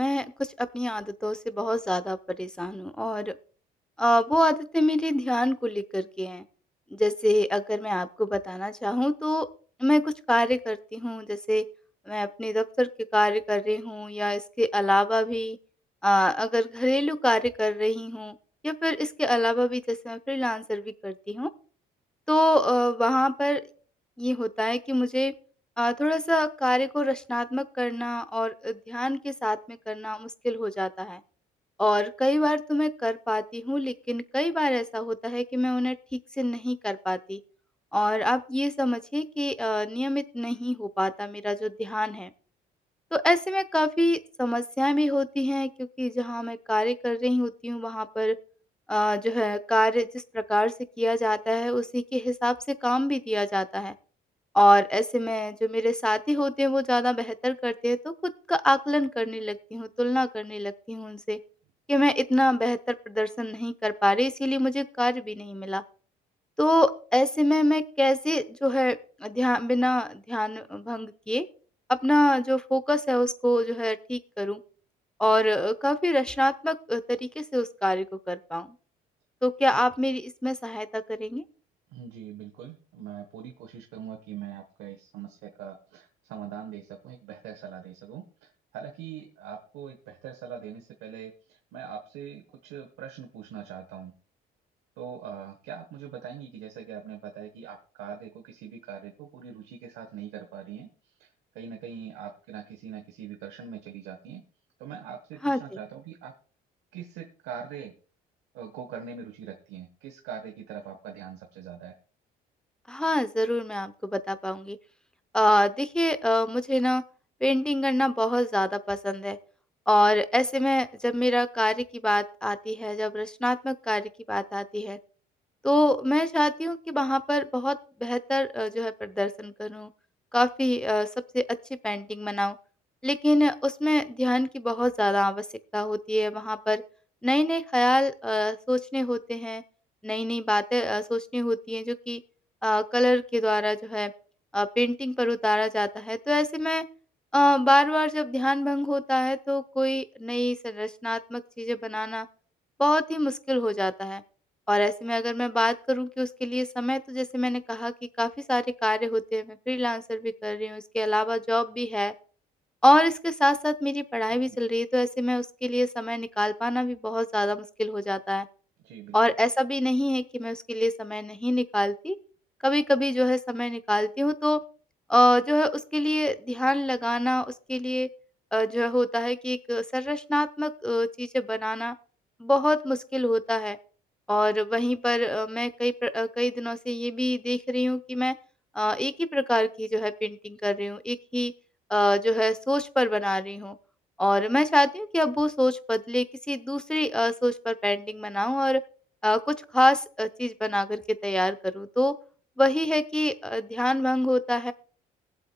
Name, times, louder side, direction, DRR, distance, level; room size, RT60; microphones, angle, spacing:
voice 1, 0.0-3.4 4.0-6.4 6.9-9.5 9.8-11.6 12.1-15.6 16.0-18.4 18.6-21.5 22.3-23.6 24.2-25.3 25.8-31.2 31.8-37.4 37.9-42.3 43.1-48.3 48.9-53.9 54.5-61.4 61.9-65.8 66.6-71.5 71.9-74.6 75.2-78.7 79.4-81.4 105.4-105.6 112.9-114.8 115.3-117.0 117.4-119.4 119.9-125.0 125.6-129.9 130.3-131.1 131.3-131.6 131.8-132.6 133.0-135.5 135.7-136.8 137.2-139.6 140.0-142.2 142.6-144.1 144.5-146.9 147.3-152.3 152.8-154.2 154.7-162.1 162.8-168.5 169.1-172.2 172.6-174.6 175.1-178.1 178.5-182.0 182.4-183.8 184.3-188.3 188.7-191.5 191.9-193.8 194.2-198.8 199.2-202.1 202.6-204.7, left 1 dB, 5° left, 12 dB, 0.7 m, -25 dB
voice 2, 81.9-94.1 95.0-104.4 104.8-106.3 106.9-107.9 108.5-111.9 164.3-164.6 168.8-169.3, right 8 dB, 90° right, 5 dB, 1.2 m, -42 dB
21.5 x 7.8 x 2.2 m, 0.41 s
cardioid pair, 110°, 17 cm